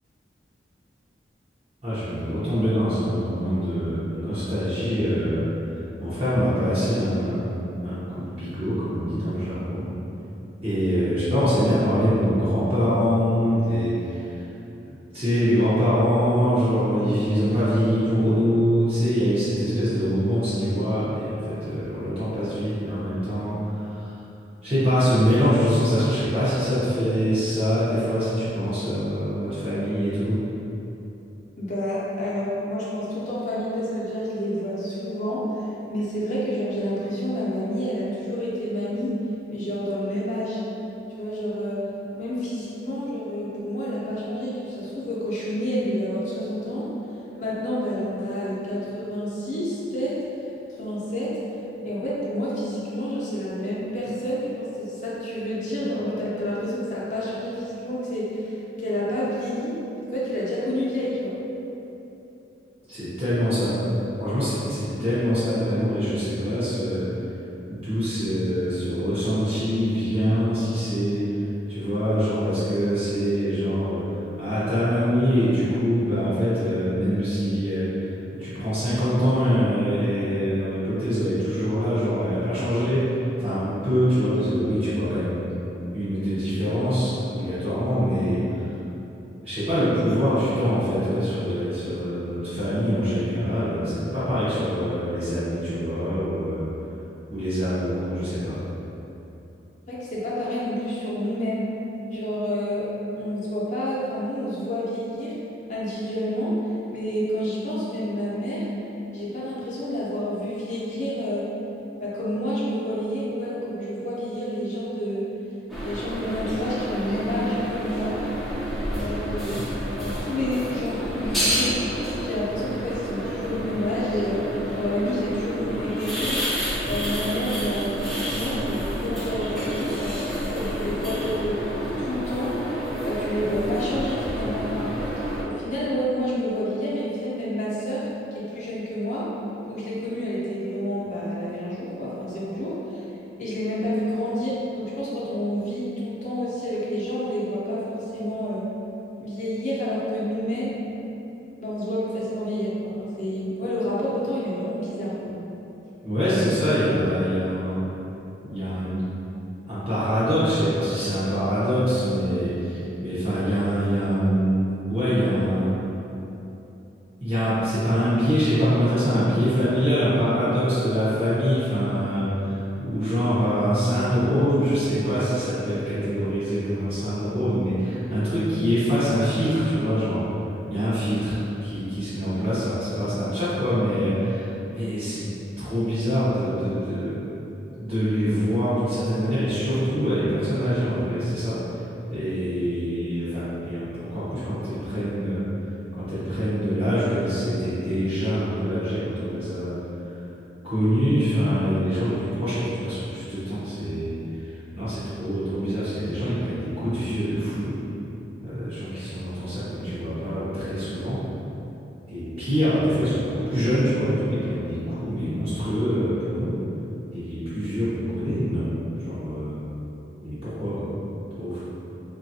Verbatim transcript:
Ah, je viens de retomber dans un moment de nostalgie. Euh, mon frère m'a passé un, un coup de pigot, comme on dit dans le jargon. Et euh, je sais pas, on s'est mis à parler de nos grands-parents, des, tu sais, les grands-parents, genre, ils, ils ont pas vieilli pour nous. Tu sais, il y a eu cette espèce de moment où on s'est dit, waouh, mais en fait, euh, genre, le temps passe vite, mais en même temps, je sais pas, ce mélange de sensations, je sais pas si ça te fait ça, des fois, si tu penses à votre famille et tout. Bah, alors, moi, je pense tout le temps famille parce que déjà, je les vois souvent. Mais c'est vrai que, genre, j'ai l'impression, ma mamie, elle a toujours été mamie, mais genre dans le même âge. Tu vois, genre, euh, même physiquement, genre, euh, pour moi, elle n'a pas changé. Genre, ça se trouve, quand je suis née, elle devait avoir soixante ans. Maintenant, bah, elle en a euh, quatre-vingt-six, peut-être, quatre-vingt-sept. Et en fait, pour moi, physiquement, genre, c'est la même personne. Je pense que c'est ça que tu veux dire. Genre, en mode, t'as, t'as l'impression que ça n'a pas changé physiquement, que c'est, qu'elle n'a pas vieilli. Parce qu'en fait, tu l'as déjà connue vieille, genre. C'est tellement ça. Franchement, c'est c'est tellement ça, vraiment. Et je sais pas ce- d'où ce, ce ressenti vient, si c'est, tu vois, genre parce que c'est genre, euh, ah, ta mamie, et du coup, bah en fait, euh, même si euh, tu prends cinquante ans euh, et dans l'hypothèse, elle est toujours là, genre, elle a pas changé. Enfin, un peu, tu vois, parce que oui, tu vois quand même une ou deux différences, obligatoirement, mais je sais pas, le pouvoir du temps, en fait, euh, sur, les- sur euh, notre famille en général, euh, c'est pas pareil que sur euh, les amis, tu vois, ou, euh, ou les amours, je sais pas. C'est vrai que c'est pas pareil non plus sur nous-mêmes. Genre, euh, on se voit pas, enfin, nous, on se voit vieillir individuellement, mais quand j'y pense, même ma mère, j'ai pas l'impression de l'avoir vue vieillir euh, bah, comme moi je me vois vieillir, ou ouais, ou comme je vois vieillir les gens de, les gens de mon entourage qui ont le même âge que moi. Euh, tous les gens que je connais, j'ai l'impression qu'en fait, ils ont toujours le même âge, et euh, dans la vie, j'ai toujours vu vieillir. Euh, ma mère, il y a dix ans, je la voyais encore vieillir, et à chaque fois que je les vois vieillir tout le temps, bah, je les vois pas changer finalement. Enfin, au final, ouais, moi je me vois vieillir, et au final, même ma sœur, qui est plus jeune que moi, donc je l'ai connue, elle était vraiment, bah, elle avait un jour, quoi, enfin zéro jour, et je l'ai même pas vue grandir. Donc je pense que quand on vit tout le temps aussi avec les gens, on les voit pas forcément euh, vieillir, alors que nous-mêmes, bah, on se voit plus facilement vieillir, quoi. Enfin, c'est... Ouais, le rapport au temps, il est vraiment bizarre, quoi. Ouais, c'est ça, il y a, il y a un, il y a un, un paradoxe, je sais pas si c'est un paradoxe, mais, mais enfin, il y a un, il y a un- ouais, il y a un, il y a un- c'est pas un biais, je sais pas comment dire ça, un biais familial, un paradoxe de la famille, enfin, ou genre euh, un syndrome, je sais pas si ça peut être catégorisé comme un syndrome, mais un truc qui efface un filtre, tu vois, genre, il y a un filtre qui, qui se met en place, ça, ça passe à un chat, quoi, mais, mais c'est trop bizarre de, de, de, de les voir d'une certaine manière, et surtout à les personnes âgées, en vrai, c'est ça. Et, enfin, et un peu encore plus quand elles prennent, euh, quand elles prennent de l'âge, ou qu'elles étaient déjà un peu âgées quand on les a connues, enfin, et les gens les plus proches qui passent le plus de temps, c'est, non, c'est trop, trop bizarre, parce qu'il y a des gens, ils prennent des coups de vieux de fou, euh, gens qui sont dans ton cercle que tu vois pas euh, très souvent. Et pire, des fois, ils sont beaucoup plus jeunes, tu vois, et tout, mais ils prennent des coups, mais monstrueux euh, pour nous. Et les plus vieux qu'on connaît, non. Genre, euh, mais pourquoi, quoi? Trop ouf.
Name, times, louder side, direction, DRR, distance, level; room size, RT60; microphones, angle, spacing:
voice 1, 1.8-5.4 6.0-7.4 7.8-9.9 10.6-14.4 14.9-24.2 24.6-30.4 62.9-63.8 64.2-67.1 67.7-71.3 71.7-78.1 78.4-85.4 85.9-88.7 89.4-96.6 97.3-98.6 156.0-157.9 158.5-159.1 159.7-165.8 167.2-180.2 180.7-185.2 185.6-187.1 187.8-191.6 192.1-195.4 196.0-199.8 200.6-204.1 204.4-207.7 208.4-211.2 212.1-216.5 217.1-218.7 219.0-219.6 220.2-220.9 221.4-221.6, equal, 35° right, -13 dB, 0.7 m, -24 dB
voice 2, 31.6-39.2 39.5-40.6 41.2-41.8 42.1-46.9 47.4-50.2 50.8-51.4 51.8-59.8 60.1-61.4 99.9-101.7 102.1-102.9 103.2-105.4 105.7-106.5 106.9-108.7 109.1-111.5 112.0-115.3 115.8-118.2 118.9-119.7 120.0-121.7 122.2-126.4 126.9-127.9 128.3-131.6 132.0-132.5 133.0-134.9 135.5-138.1 138.3-139.3 139.7-143.1 143.4-148.7 149.2-150.8 151.6-155.4, equal, 45° left, -7 dB, 0.6 m, -29 dB
sound 1, 115.7-135.4, equal, ahead, 0.5 m, -29 dB
3.2 x 2.3 x 2.7 m, 2.9 s
head